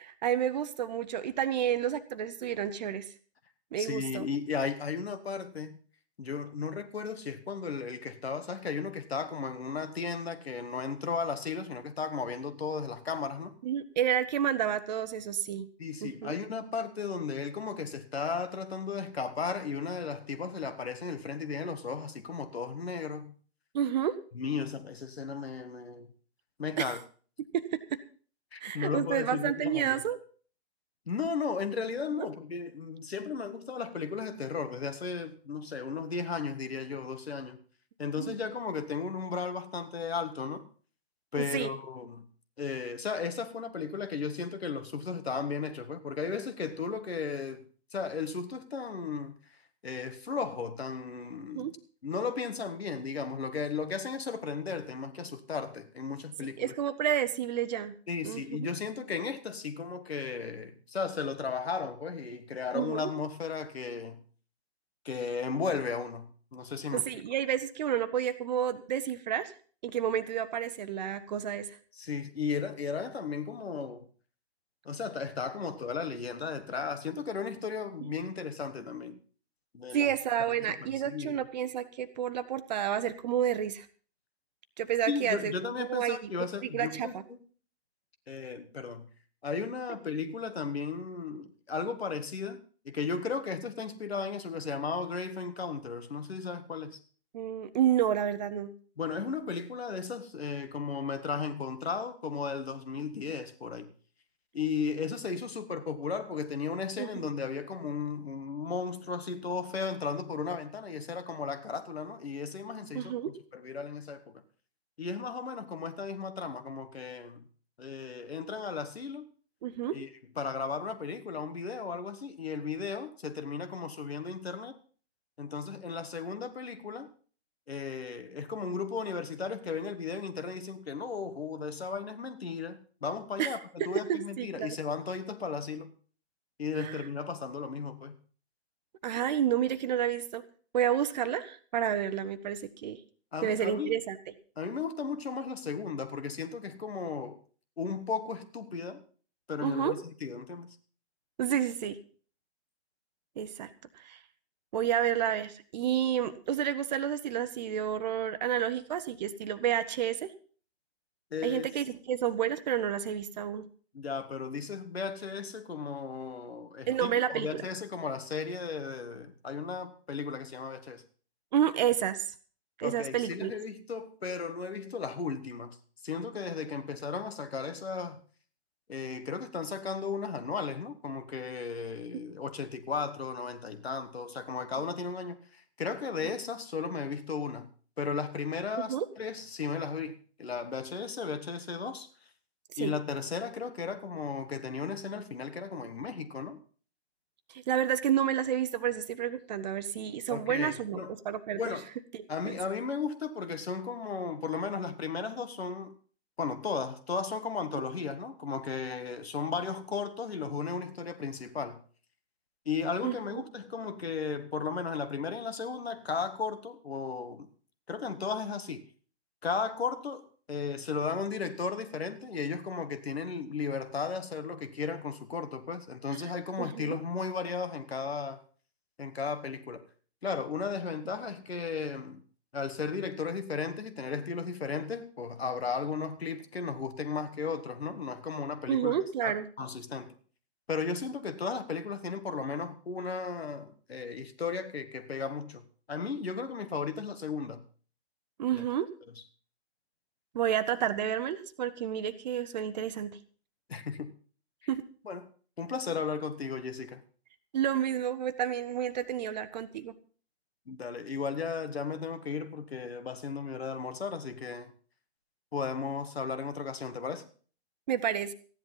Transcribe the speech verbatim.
A mí me gustó mucho. Y también los actores estuvieron chéveres. Me Sí, gustó. y, y hay, hay una parte, yo no recuerdo si es cuando el, el que estaba, ¿sabes? Que hay uno que estaba como en una tienda que no entró al asilo, sino que estaba como viendo todo desde las cámaras, ¿no? Ujú. Él era el que mandaba a todos esos, sí. Sí, sí, hay Ujú. una parte donde él como que se está tratando de escapar y una de las tipas se le aparece en el frente y tiene los ojos así como todos negros. Ujú. Mío, esa, esa escena me, me, me caga. No lo ¿Usted puedo es decir de bastante otra manera. miedoso? No, no, en realidad no, porque mm, siempre me han gustado las películas de terror, desde hace, no sé, unos diez años, diría yo, doce años. Entonces ya como que tengo un umbral bastante alto, ¿no? Sí. Pero, eh, o sea, esa fue una película que yo siento que los sustos estaban bien hechos, pues, porque hay veces que tú lo que, o sea, el susto es tan eh, flojo, tan, Ujú. no lo piensan bien, digamos, lo que, lo que hacen es sorprenderte más que asustarte en muchas Sí, es películas. como predecible ya. Sí, sí, y yo Ujú. siento que en esta sí como que, o sea, se lo trabajaron, pues, y crearon una Ujú. atmósfera que, que envuelve a uno. No sé si me Sí, y explico. hay veces que uno no podía como descifrar en qué momento iba a aparecer la cosa esa. Sí, y era, y era también como, o sea, ta- estaba como toda la leyenda detrás. Siento que era una historia bien interesante también, de Sí, las estaba personas buena. Y eso que desaparecidas. uno piensa que por la portada va a ser como de risa. Yo pensaba que Sí, iba a yo, yo ser también como pensaba que ahí, iba a una ser, película yo chafa. pienso, eh, perdón, hay una película también, algo parecida, y que yo creo que esto está inspirado en eso, que se llamaba Grave Encounters, no sé si sabes cuál es. Mm, no, la verdad no. Bueno, es una película de esas eh, como metraje encontrado, como del dos mil diez por ahí. Y eso se hizo súper popular porque tenía una escena en Ujú. donde había como un, un monstruo así todo feo entrando por una ventana y esa era como la carátula, ¿no? Y esa imagen se hizo como Ujú. súper viral en esa época. Y es más o menos como esta misma trama, como que eh, entran al asilo Ujú. y, para grabar una película, un video o algo así, y el video se termina como subiendo a internet. Entonces, en la segunda película, eh, es como un grupo de universitarios que ven el video en internet y dicen que no, joda, esa vaina es mentira, vamos para allá para que tú veas que es Sí, mentira, y claro. se van toditos para el asilo y les termina pasando lo mismo, pues. Ay, no, mire que no la he visto. Voy a buscarla para verla, me parece que A mí, debe ser a mí, interesante. a mí me gusta mucho más la segunda porque siento que es como un poco estúpida, pero en el buen Ujú. sentido, ¿entiendes? Sí, sí, sí, exacto. Voy a verla a ver. ¿Y a usted le gustan los estilos así de horror analógico, así que estilo V H S? Hay gente que dice Es, que son buenas, pero no las he visto aún. ya, pero dices V H S como El nombre de estilo la o película. V H S como la serie de, de- Hay una película que se llama V H S. Ujú, esas, Ok, esas sí las he películas. visto, pero no he visto las últimas. Siento que desde que empezaron a sacar esas, eh, creo que están sacando unas anuales, ¿no? Como que ochenta y cuatro, noventa y tanto, o sea, como que cada una tiene un año. Creo que de esas solo me he visto una, pero las primeras Ujú. tres sí me las vi. La V H S, V H S dos, y la Sí. tercera creo que era como que tenía una escena al final que era como en México, ¿no? La verdad es que no me las he visto, por eso estoy preguntando a ver si son Ok, buenas o no, pues no. para no perder Bueno, tiempo a con mí, a eso. mí me gusta porque son como, por lo menos las primeras dos son, bueno, todas, todas son como antologías, ¿no? Como que son varios cortos y los une una historia principal. Y algo que me Ujú. gusta es como que, por lo menos en la primera y en la segunda, cada corto, o creo que en todas es así, cada corto eh, se lo dan a un director diferente y ellos como que tienen libertad de hacer lo que quieran con su corto, pues. Entonces hay como estilos Ujú. muy variados en cada, en cada película. Claro, una desventaja es que mm, al ser directores diferentes y tener estilos diferentes, pues habrá algunos clips que nos gusten más que otros, ¿no? No es como una película que Ujú, sea claro. consistente. Pero yo siento que todas las películas tienen por lo menos una eh, historia que, que pega mucho. A mí, yo creo que mi favorita es la segunda de Ujú. estas tres. Voy a tratar de vérmelas porque mire que suena interesante. Bueno, un placer hablar contigo, Jessica. Lo mismo, fue también muy entretenido hablar contigo. Dale, igual ya, ya me tengo que ir porque va siendo mi hora de almorzar, así que podemos hablar en otra ocasión, ¿te parece? Me parece.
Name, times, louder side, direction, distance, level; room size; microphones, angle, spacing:
voice 1, 0.0-3.0 3.7-4.3 13.6-15.7 16.0-16.3 23.7-24.1 26.8-26.9 27.5-28.0 28.6-30.2 32.2-32.3 38.2-38.4 41.4-41.7 51.5-51.7 56.4-57.9 58.2-58.7 62.7-63.1 66.9-69.5 69.8-71.7 79.9-83.9 84.8-85.5 85.8-86.3 86.6-87.2 97.3-98.7 107.0-107.3 112.9-113.3 119.6-119.9 133.4-133.5 134.1-134.8 136.8-137.0 139.0-140.4 140.7-143.0 143.4-144.2 149.6-149.9 151.4-152.0 153.4-153.7 154.0-154.2 154.7-160.3 161.4-163.7 166.9-167.7 171.5-172.3 172.8-173.5 186.2-186.3 188.8-189.1 192.7-192.9 197.5-201.7 202.1-202.6 213.0-213.4 226.1-226.3 226.6-227.0 238.7-239.5 248.4-248.9 250.3-253.1 254.7-254.8 257.5-259.9 267.9-268.3, right 10 dB, 40° right, 1.1 m, -30 dB
voice 2, 3.8-5.8 6.2-13.6 15.8-23.3 24.3-26.1 26.6-27.0 28.5-30.0 31.1-37.6 38.0-40.7 41.3-42.3 42.6-47.6 47.9-49.4 49.8-51.7 52.0-56.7 58.1-64.2 65.1-67.1 71.9-74.1 74.9-79.2 79.7-80.2 80.5-80.7 81.0-81.5 85.1-87.4 88.3-89.1 89.4-92.6 92.9-97.0 99.0-103.9 104.5-114.4 115.0-117.4 117.8-119.3 119.9-120.1 120.4-124.8 125.4-127.1 127.7-133.6 133.9-135.9 136.6-138.2 143.3-144.0 144.6-147.4 147.8-149.0 149.5-150.8 161.3-161.7 163.9-171.0 172.8-175.8 176.0-178.2 178.9-187.7 188.0-192.1 192.8-196.6 200.3-201.1 201.5-201.9 202.3-205.9 206.4-211.8 212.7-217.5 217.9-218.8 219.4-220.2 220.5-228.4 229.0-229.8 230.2-232.2 232.5-239.0 239.2-240.1 240.7-247.6 248.5-248.7 253.7-254.1 255.0-255.3 255.6-257.0 260.7-264.7 265.5-267.3, left 5 dB, 65° left, 1.8 m, -35 dB
15.0 x 10.5 x 5.5 m
figure-of-eight pair, 125°, 33 cm